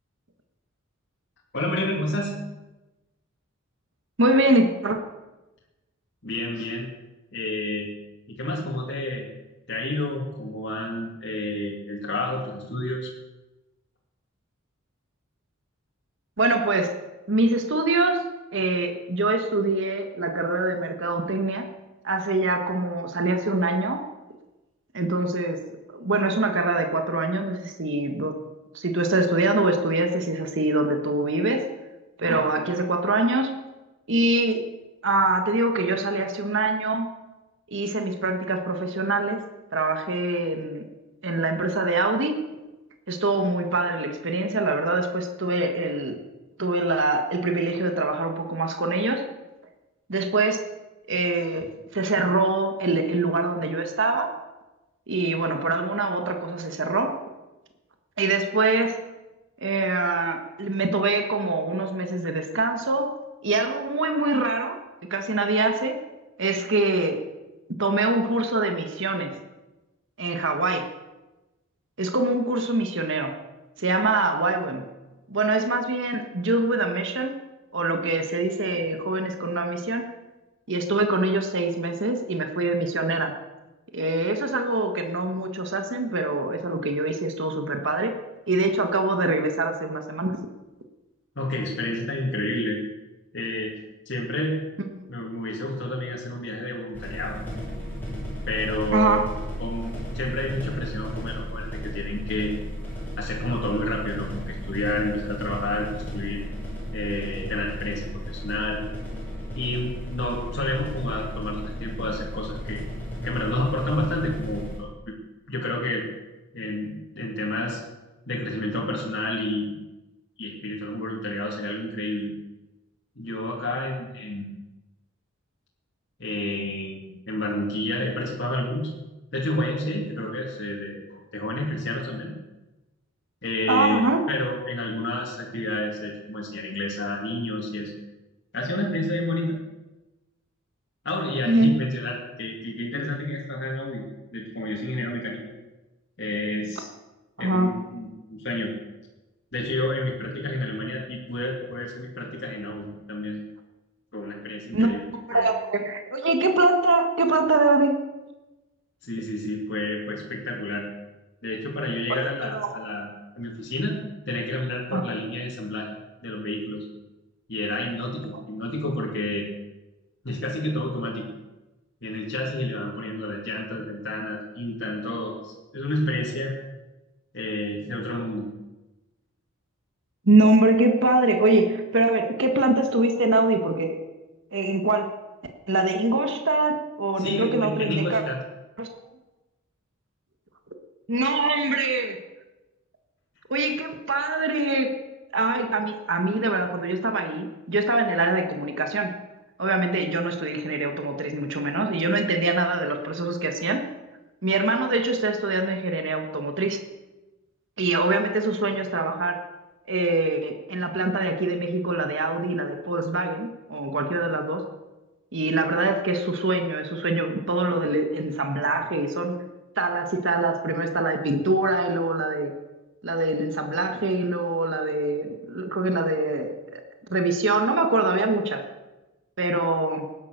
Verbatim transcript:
Hola Mariana, ¿cómo estás? Muy bien, Héctor. Bien, bien. Eh, ¿y qué más? ¿Cómo te, te ha ido? ¿Cómo van eh, el trabajo, tus estudios? Bueno, pues mis estudios, eh, yo estudié la carrera de mercadotecnia hace ya como, salí hace un año, entonces, bueno, es una carrera de cuatro años, no sé si, do- si tú estás estudiando o estudiaste, si es así donde tú vives, pero aquí es de cuatro años. Y ah, te digo que yo salí hace un año, hice mis prácticas profesionales, trabajé en en la empresa de Audi. Estuvo muy padre la experiencia, la verdad. Después tuve el, tuve la, el privilegio de trabajar un poco más con ellos. Después eh, se cerró el, el lugar donde yo estaba y bueno, por alguna u otra cosa se cerró. Y después eh, me tomé como unos meses de descanso y algo muy, muy raro que casi nadie hace es que tomé un curso de misiones en Hawái. Es como un curso misionero. Se llama Y W A M. Bueno, es más bien Youth with a Mission, o lo que se dice jóvenes con una misión. Y estuve con ellos seis meses y me fui de misionera. Eh, eso es algo que no muchos hacen, pero es algo que yo hice, estuvo súper padre. Y de hecho acabo de regresar hace unas semanas. No, qué experiencia tan increíble. Eh, siempre me, me hubiese gustado también hacer un viaje de voluntariado, pero Ajá. con- siempre hay mucha presión como en los jóvenes de que tienen que hacer como todo muy rápido, ¿no? Como que estudiar, empezar a trabajar, construir, eh, ganar experiencia profesional. Y no solemos como a tomarnos el tiempo de hacer cosas que, que en verdad nos aportan bastante, como ¿no? Yo creo que en, en temas de crecimiento personal y, y espiritual, un voluntariado sería algo increíble. Yo acá en, en, eh, en Barranquilla he participado en algunos, de hecho en Y M C A, que creo que es eh, de, de jóvenes cristianos también, eh, Ajá. pero en algunas actividades he hecho como enseñar inglés a niños y eso. Ha sido una experiencia bien bonita. Ah, bueno, y ahí Ujú. mencionar que, que, que interesante que hayas trabajado en Audi. De hecho, como yo soy ingeniero mecánico, es, es Ajá. un, un- un sueño. De hecho, yo en mis prácticas en Alemania y pude, pude hacer mis prácticas en Audi también. Fue una experiencia No, increíble. oye, ¿qué planta? ¿Qué planta de Audi? Sí, sí, sí, fue, fue espectacular. De hecho, para yo llegar a Oye, la, a pero. la, a mi oficina, tenía que caminar por la línea de ensamblaje de los vehículos. Y era hipnótico, hipnótico porque es casi que todo automático. En el chasis y le van poniendo las llantas, ventanas, pintan todo. Es es una experiencia eh, de otro mundo. No, hombre, qué padre. Oye, pero a ver, ¿qué planta estuviste en Audi? Porque, ¿en cuál? ¿La de Ingolstadt o Sí, creo que en, la en, otra en de Carlos? Ingolstadt. No, hombre. Oye, qué padre. Ay, a mí, a mí de verdad, cuando yo estaba ahí, yo estaba en el área de comunicación. Obviamente yo no estudié ingeniería automotriz, ni mucho menos, y yo no entendía nada de los procesos que hacían. Mi hermano, de hecho, está estudiando ingeniería automotriz. Y obviamente su sueño es trabajar eh, en la planta de aquí de México, la de Audi, la de Volkswagen, o cualquiera de las dos. Y la verdad es que es su sueño, es su sueño, todo lo del ensamblaje, y son talas y talas. Primero está la de pintura, y luego la de la del ensamblaje, y luego la de, creo que la de revisión, no me acuerdo, había muchas. Pero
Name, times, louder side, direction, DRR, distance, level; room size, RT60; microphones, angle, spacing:
voice 1, 1.5-2.3 6.2-6.9 7.3-7.9 8.3-9.3 9.7-13.1 91.4-92.8 93.3-93.7 94.1-94.6 95.1-97.4 98.4-99.2 99.6-102.5 103.2-106.4 106.9-108.8 109.5-112.8 113.2-115.1 115.5-116.0 116.5-117.8 118.3-119.8 120.4-122.3 123.2-124.5 126.2-128.9 129.3-132.3 133.4-137.9 138.5-139.6 141.0-144.0 144.3-145.4 146.2-146.9 147.4-148.7 149.5-153.4 154.1-155.0 155.3-155.5 159.0-160.9 161.4-163.1 163.4-164.0 164.3-165.9 166.2-166.8 167.5-169.4 170.2-171.3 172.0-176.5 177.3-178.5 187.2-188.4, left 1 dB, 60° left, -3 dB, 2.9 m, -30 dB
voice 2, 4.2-5.0 16.4-16.9 17.3-18.2 18.5-21.7 22.0-24.1 24.9-25.7 25.9-28.4 28.7-31.7 32.2-33.5 34.1-34.7 35.0-37.1 37.7-39.4 39.7-40.9 41.2-42.4 43.1-46.2 46.6-49.2 50.1-50.6 51.1-54.3 55.1-57.2 58.2-59.0 59.6-63.1 63.4-64.8 65.1-66.0 66.4-67.3 67.8-69.4 70.2-70.9 72.0-73.3 73.8-74.8 75.3-77.3 77.7-80.0 80.7-83.3 83.9-88.1 88.5-90.4 94.9-95.1 98.9-99.3 133.7-134.2 141.5-141.8 147.4-147.7 154.7-157.9 162.1-162.8 164.9-165.0 180.3-184.0 184.5-185.1 185.7-188.2 188.8-188.9 191.1-192.2 193.5-194.9 195.3-199.1 199.6-203.8 204.4-206.8 207.8-209.4 209.9-214.6 215.3-219.3 219.8-222.5 223.0-226.8 227.1-228.6 229.4-230.1, right 2 dB, 60° right, 6 dB, 1.5 m, -24 dB
sound 1, 96.9-114.8, equal, 10° left, 6.2 m, -34 dB
17.5 x 10.5 x 6.7 m, 1.0 s
head